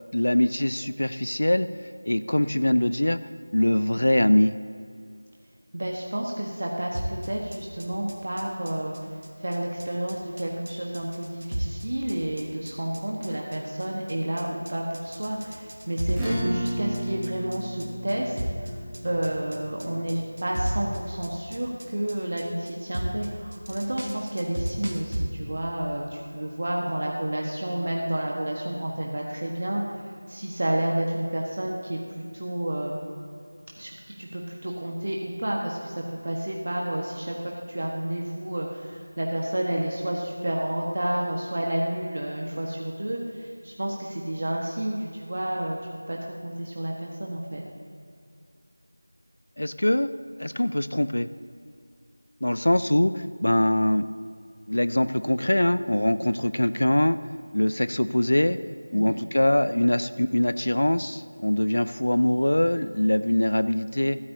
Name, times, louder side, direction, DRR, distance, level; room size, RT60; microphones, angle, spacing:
voice 1, 0.1-1.7 2.1-3.2 3.5-4.5 49.6-50.1 50.4-51.3 52.4-54.1 54.7-57.2 57.5-58.6 58.9-64.2, left 1 dB, 65° left, 13 dB, 0.5 m, -23 dB
voice 2, 5.7-29.8 30.3-32.0 32.3-33.0 33.8-37.4 37.7-45.8 46.1-47.6 58.9-59.2, right 1 dB, 50° right, -2 dB, 1.3 m, -30 dB
sound 1, 6.9-25.2, equal, 65° right, 1.7 m, -34 dB
Acoustic guitar / Strum, 16.1-21.0, right 1 dB, 5° right, 1.2 m, -33 dB
16.5 x 13.5 x 2.7 m, 2.3 s
figure-of-eight pair, 175°, 0 cm